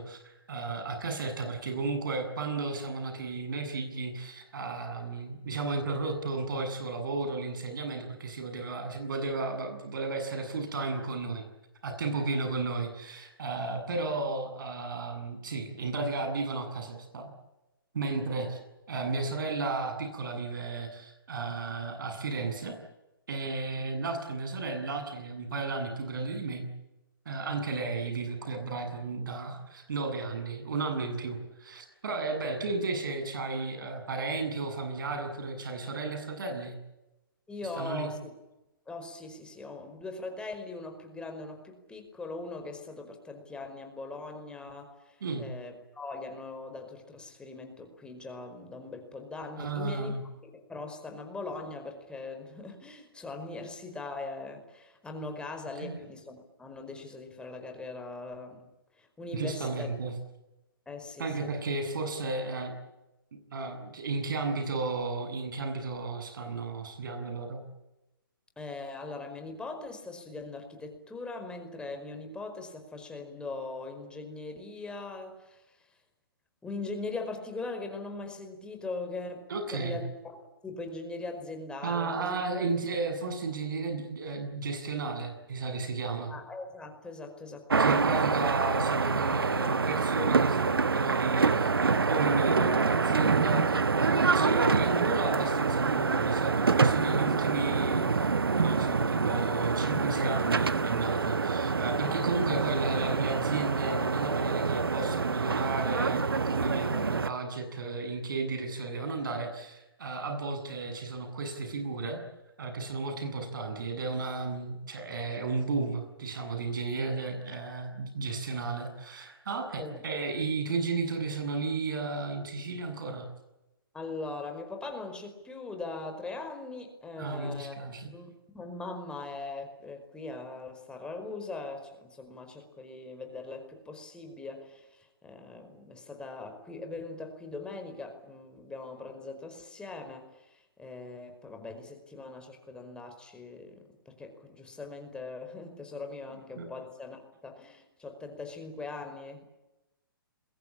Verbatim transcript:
a casetta, perché comunque quando siamo nati noi figli ha diciamo, interrotto un po' il suo lavoro, l'insegnamento, perché si poteva, si poteva- voleva essere full time con noi, a tempo pieno con noi. Eh, però ehm, sì, in pratica vivono a Caserta, mentre eh, mia sorella piccola vive eh, a Firenze e l'altra mia sorella, che è un paio d'anni più grande di me, eh, anche lei vive qui a Brighton da nove anni, un anno in più. Però eh, beh, tu invece hai parenti o familiari oppure c'hai sorelle e fratelli? Stanno Io sì, lì? oh, sì, sì, sì, ho due fratelli, uno più grande e uno più piccolo, uno che è stato per tanti anni a Bologna, Mm. eh, però gli hanno dato il trasferimento qui già da un bel po' d'anni. I miei Ah, nipoti che però stanno a Bologna perché sono all'università e hanno casa ok, lì e quindi sono- hanno deciso di fare la carriera universitaria. giustamente. Eh sì, Anche sì. perché forse eh, eh, in che ambito, in che ambito stanno studiando loro? Eh, allora, mia nipote sta studiando architettura, mentre mio nipote sta facendo ingegneria, un'ingegneria particolare che non ho mai sentito, che è Ok. per gli aziendali, tipo ingegneria aziendale, una cosa. Ah, ah, in- eh, forse ingegneria eh, gestionale, mi sa che si chiama. Ah, esatto, esatto, Che in esatto. pratica sono con persone che si occupano di ogni azienda. Sono arrivati al lavoro abbastanza giovani, mi sa, perché sono negli ultimi, non lo so, tipo cinque sei anni è nato. Eh, perché comunque poi le, le aziende non è da vedere come possono migliorare o come, come budget, eh, in che direzione devono andare. Eh, a volte ci sono queste figure eh, che sono molto importanti ed è, una, cioè, è un boom, diciamo, di ingegneria eh, gestionale. Ah, ok. E i tuoi genitori sono lì eh, in Sicilia ancora? Allora, mio papà non c'è più da tre anni, Ah, mi eh, dispiace. m- mamma è, è qui a sta a Ragusa, cioè, insomma cerco di vederla il più possibile. Eh, è stata qui, è venuta qui domenica, mm, abbiamo pranzato assieme, eh, poi vabbè di settimana cerco di andarci perché giustamente tesoro mio è anche un po' anzianata, ho ottantacinque anni.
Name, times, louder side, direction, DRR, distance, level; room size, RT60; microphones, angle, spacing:
voice 1, 0.0-11.4 11.8-17.3 17.9-18.6 18.9-22.8 23.3-26.7 27.2-36.8 37.8-38.1 45.2-45.5 49.6-50.2 55.8-56.0 59.3-60.1 61.2-62.7 63.5-67.6 79.5-80.0 81.8-86.3 87.8-112.2 112.6-123.3 127.2-128.1 146.6-146.7, right 3 dB, 60° right, 6 dB, 7.9 m, -33 dB
voice 2, 37.5-38.3 38.9-58.7 59.0-59.9 60.9-61.5 68.6-75.8 76.6-80.1 80.4-82.4 85.8-85.9 86.3-87.9 119.8-120.0 123.9-127.8 128.1-149.5, left 3 dB, 5° left, 5 dB, 5.0 m, -41 dB
sound 1, 87.7-107.3, right 4 dB, 80° right, 1.3 m, -26 dB
27.5 x 22.5 x 8.7 m, 0.97 s
figure-of-eight pair, 130°, 12 cm